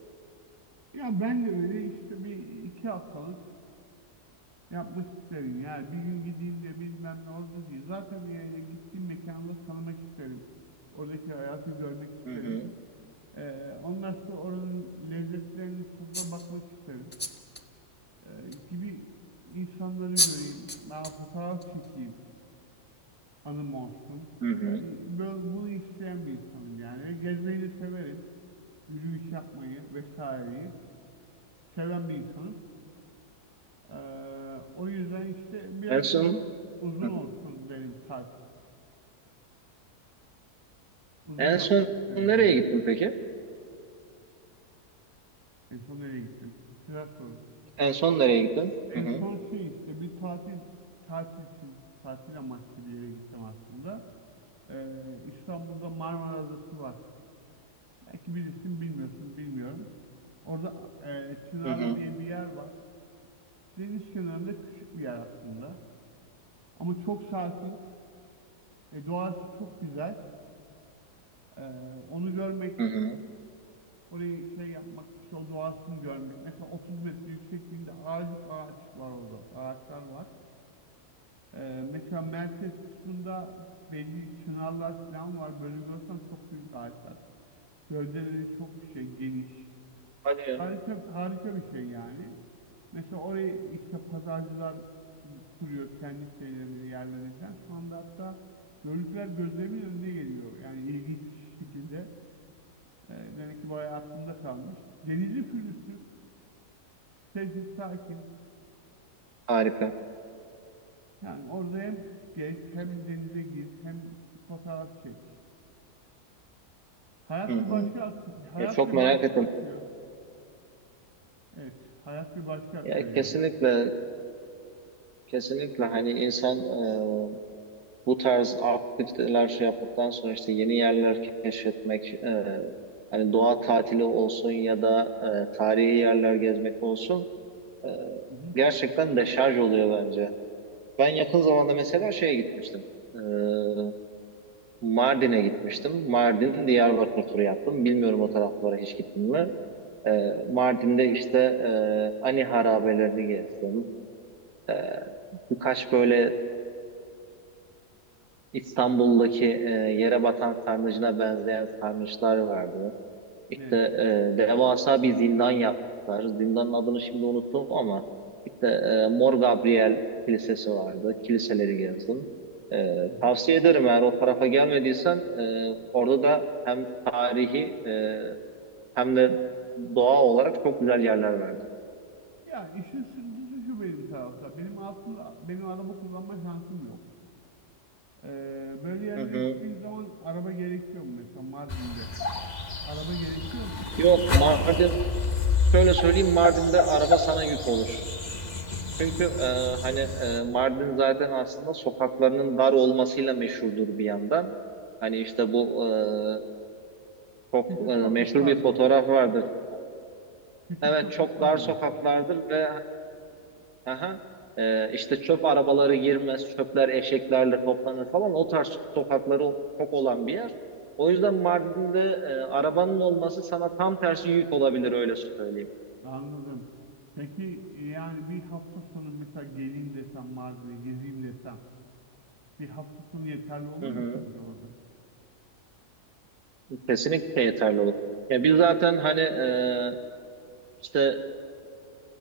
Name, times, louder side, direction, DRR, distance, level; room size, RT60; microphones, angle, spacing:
voice 1, 0.9-3.4 4.7-10.4 10.9-12.6 13.3-17.1 18.2-19.1 19.4-22.2 23.4-24.3 24.6-28.2 28.9-30.8 31.7-32.6 33.9-36.5 36.8-38.3 41.2-42.5 45.7-46.5 46.9-47.4 48.9-50.7 51.1-54.0 54.7-57.0 58.0-59.9 60.4-62.7 63.8-65.8 66.8-67.8 68.9-70.2 71.6-72.8 74.1-80.3 81.5-87.2 87.9-89.6 90.6-92.3 92.9-94.9 95.2-98.4 98.8-101.2 101.6-102.1 103.1-106.0 107.3-108.3 111.2-114.1 114.5-115.2 117.3-119.8 121.5-123.4 138.3-138.6 163.6-163.8 173.1-173.3 182.5-187.0 188.2-192.1 192.8-193.9 207.7-208.8 210.7-211.7 226.0-226.7 227.2-231.6 232.6-234.1 234.3-234.7, right 3 dB, 15° right, 6 dB, 1.2 m, -37 dB
voice 2, 12.3-12.7 24.4-24.8 35.9-36.4 41.4-41.9 42.2-43.1 47.8-49.2 61.6-62.0 72.8-73.1 90.2-90.6 109.5-109.9 117.5-117.9 118.6-119.5 122.9-123.9 125.3-127.4 128.1-128.8 129.2-131.2 131.4-132.7 133.1-137.2 137.8-138.2 138.5-140.3 141.0-142.8 143.1-143.9 144.8-149.5 150.0-153.8 154.7-155.2 155.6-156.3 158.8-162.9 163.7-165.7 166.1-168.0 168.6-170.0 170.3-172.2 172.7-176.9 177.1-178.4 179.0-179.4 179.8-181.6 189.2-189.5 194.0-194.9 195.7-198.0 199.0-204.5 205.0-206.4 207.5-209.4 210.8-212.8 213.9-214.2 214.6-219.6 219.9-220.5 221.0-225.7 233.8-234.2 236.7-237.9 238.3-240.0 240.9-241.2, right 6 dB, 70° right, 9 dB, 1.5 m, -24 dB
sound 1, 16.1-16.5 17.1-17.6 18.5-18.6 19.8-19.9 20.1-20.4 20.7-21.2 21.6-21.9, equal, 5° left, 1.1 m, -29 dB
sound 2, 191.7-200.4, left 3 dB, 30° left, 1.3 m, -28 dB
28.0 x 16.0 x 9.7 m, 2.5 s
omnidirectional pair, 1.7 m